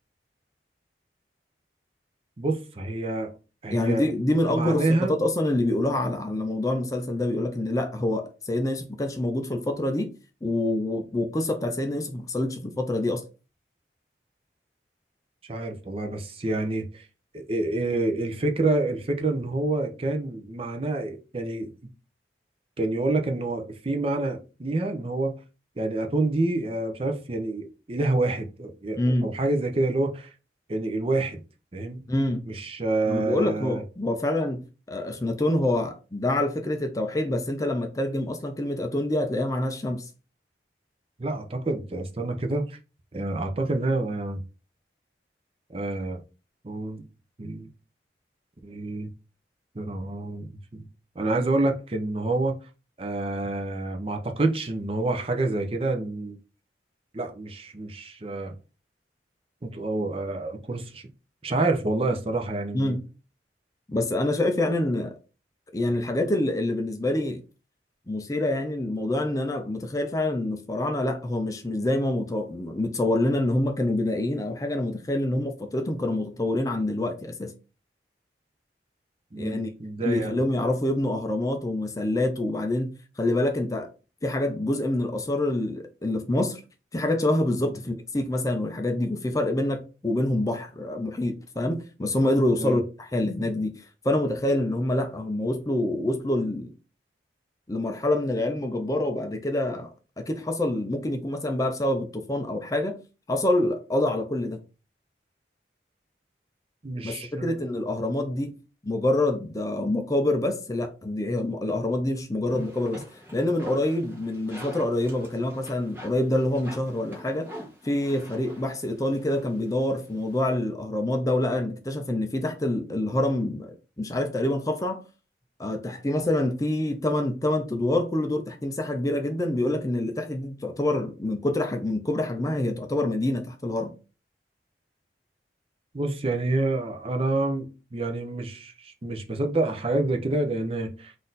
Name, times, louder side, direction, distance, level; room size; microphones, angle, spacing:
voice 1, 2.4-3.3 3.6-4.0 4.5-5.2 15.5-17.0 17.3-21.7 22.8-25.3 25.8-30.3 30.7-31.4 31.7-32.0 32.5-33.8 41.2-42.8 43.1-44.4 45.7-46.2 46.6-47.0 47.4-47.7 48.6-49.1 49.7-50.8 51.2-52.6 53.0-56.4 57.1-58.5 59.6-61.1 61.4-63.0 79.3-80.4 92.6-92.8 106.8-107.5 107.9-108.0 135.9-141.2, right 2 dB, 35° right, 0.5 m, -28 dB
voice 2, 3.7-10.1 10.4-13.2 29.0-29.3 32.1-32.4 33.1-34.6 34.9-40.1 62.7-63.0 63.9-65.1 65.7-67.4 68.1-77.5 79.4-79.7 80.0-83.9 84.2-86.6 86.9-96.7 97.7-99.9 100.2-103.0 103.3-104.6 107.0-108.6 108.8-113.0 113.3-117.5 117.8-125.0 125.6-133.9, left 1 dB, 20° left, 0.4 m, -26 dB
sound 1, 112.5-120.5, equal, 10° right, 1.3 m, -45 dB
3.9 x 2.6 x 3.9 m
head